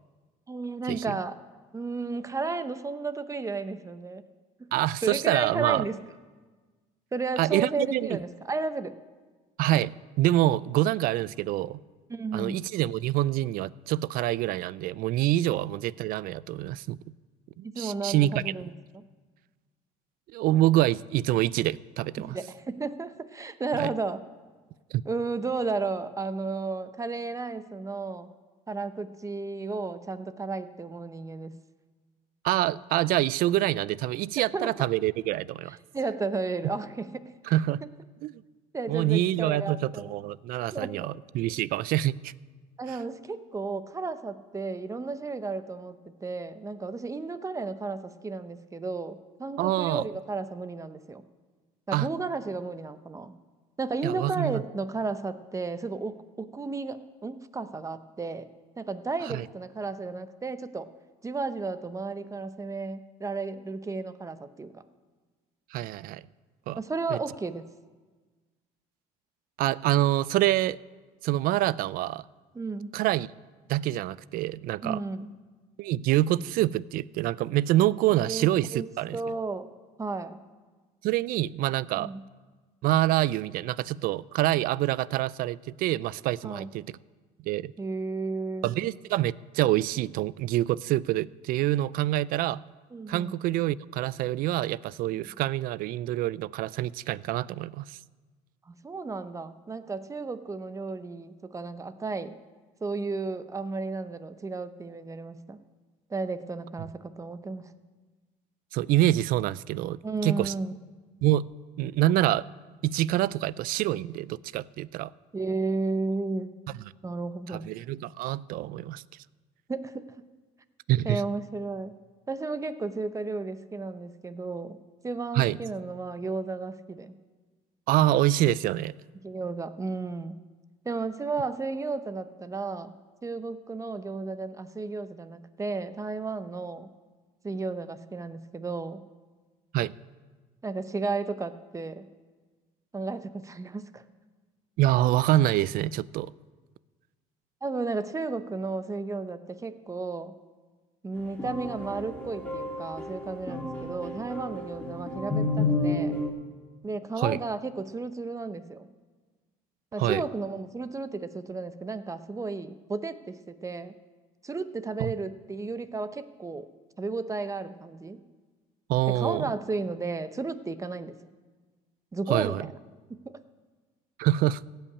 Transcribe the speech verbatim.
ええ、なんぜひ。か、うーん、辛いのそんな得意じゃないんですよね。あ、どそしたら、れくらい辛いんまあですか？それはあ、選調整できべるんですか？あ、選べる。はい。でも、ごだんかいあるんすけど、あの、うんうん。いちでも日本人にはちょっと辛いぐらいなんで、もうに以上はもう絶対ダメだと思います。いつもし死にかけ何で食べるんですか？お僕はいいつもいちで食べていちで。ます。なはい。るほど。うーん、どうだろう。あの、カレーライスの辛口をちゃんと辛いって思う人間です。ああ、あ、じゃあ一緒ぐらいなんで、多分いちやったら食べれるぐらいだと思いまいちす。だったら食べれる、オッケー。じゃあちもうょっと機に以上やとちょっ会があったら。ともう、奈々さんには厳しいかもしれないけど。あ、でも私結構辛さっていろんな種類があると思ってて、なんか私インドカレーの辛さ好きなんですけど、韓国料理のあ辛さ無理なんですよ。だから唐あ。辛子が無理なのかな。なんかインいや、ドカレわかります。ーの辛さってすごい奥奥みが、ん深さがあって、なんかダイレはい。クトな辛さじゃなくて、ちょっとじわじわと周りから攻められる系の辛さっていうか。はいはいはい。あ、それは めっちゃ OK です。あ、あの、それ、そのマーラータンは、うん。辛いだけじゃなくて、なんうか、ん。に牛骨スープって言って、なんかめっちゃ濃厚なえー、白いスープがあ美味しるんですよ。そう。はそれに、ま、なんい。うん。か、マーラー油みたいな、なんかちょっと辛い油が垂らされてて、ま、スパイスも入ってるって感じで、はい。へま、ベーえ。スがめっちゃ美味しいとん牛骨スープでっていうのを考えたら、うんう韓国ん。料理の辛さよりは、やっぱそういう深みのあるインド料理の辛さに近いかなと思います。あ、そうなんだ。なんか中国の料理とかなんか赤い、そういうあんまりなんだろう、違うってイメージありました。ダイレクトな辛さかと思ってました。そう、イメージそうなんすけど、う結構しん。もう、ん、なんなら、いち辛とかやと白いんで、どっちかって言ったら。へえ、多分、なるほど。食べれるかなとは思いますけど。えー、面白い。私も結構中華料理好きなんですけど、一番はい。好きなのは餃子が好きで。ああ、美味しいですよね。餃子。うん。でも私は水餃子だったら、中国の餃子じゃ、あ、水餃子じゃなくて、台湾の水餃子が好きなんですけど、はい。なんか違いとかって考えたことありますか？いやー、わかんないですね、ちょっと。多分なんか中国の水餃子って結構、見た目が丸っこいっていうか、そういう感じなんですけど、台湾の餃子は平べったくて、で、皮はい。が結構ツルツルなんですよ。中はい。国のものツルツルって言ったらツルツルなんですけど、なんかすごいボテってしてて、ツルって食べあれるっていうよりかは結構食べ応えがある感じ。あで、皮が厚いので、ツルっていかないんですよ。ズあ、はいはい。コーンみたいな。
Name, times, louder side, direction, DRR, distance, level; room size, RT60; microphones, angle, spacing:
voice 1, 0.5-1.4 1.7-4.2 5.0-6.0 7.1-9.0 12.1-12.7 17.6-19.0 22.2-24.2 25.0-28.3 28.7-31.5 34.5-34.7 35.9-37.3 38.7-40.2 40.7-41.1 42.8-51.2 51.9-53.3 53.8-58.5 58.8-60.9 61.2-64.8 66.8-67.6 72.5-73.0 74.8-75.3 78.2-78.9 79.1-79.7 80.0-80.4 81.9-82.2 86.4-86.7 87.8-88.7 92.9-93.4 95.1-95.3 98.7-102.4 102.8-105.6 106.1-107.7 110.0-110.7 115.3-116.6 117.0-117.7 119.7-120.3 121.0-121.9 122.3-124.8 125.0-127.1 129.2-130.4 130.8-132.9 133.2-136.9 137.4-139.0 140.6-142.1 142.9-144.0 147.6-150.3 151.0-156.2 156.8-158.9 159.9-163.9 164.4-166.7 167.0-168.2 169.1-171.2 172.1-172.7 173.2-173.4, right 3 dB, 20° right, 12 dB, 0.8 m, -33 dB
voice 2, 4.7-5.8 7.4-8.2 9.6-11.8 12.3-17.0 17.6-18.4 20.3-22.4 23.8-23.9 24.9-25.0 32.4-35.8 37.5-37.9 38.2-38.3 38.9-42.3 49.6-50.0 51.9-52.1 54.0-54.6 59.3-59.4 65.7-66.2 66.7-66.8 67.1-67.2 69.6-70.8 71.2-72.2 72.9-73.3 73.7-75.0 75.8-79.2 81.0-82.1 82.8-86.9 87.4-87.7 88.6-92.6 93.1-97.8 108.7-110.5 111.2-112.4 112.8-115.1 117.5-119.0 120.9-121.2 125.3-125.6 127.9-128.9 139.7-139.9 144.8-146.3 157.2-157.4 160.0-160.2 165.0-165.1 168.9-169.5 172.3-172.7 174.2-174.6, right 15 dB, 65° right, 21 dB, 0.4 m, -26 dB
sound 1, 151.2-156.3, left 2 dB, 10° left, 3.3 m, -31 dB
16.0 x 5.7 x 8.5 m, 1.4 s
supercardioid pair, 90°, 16 cm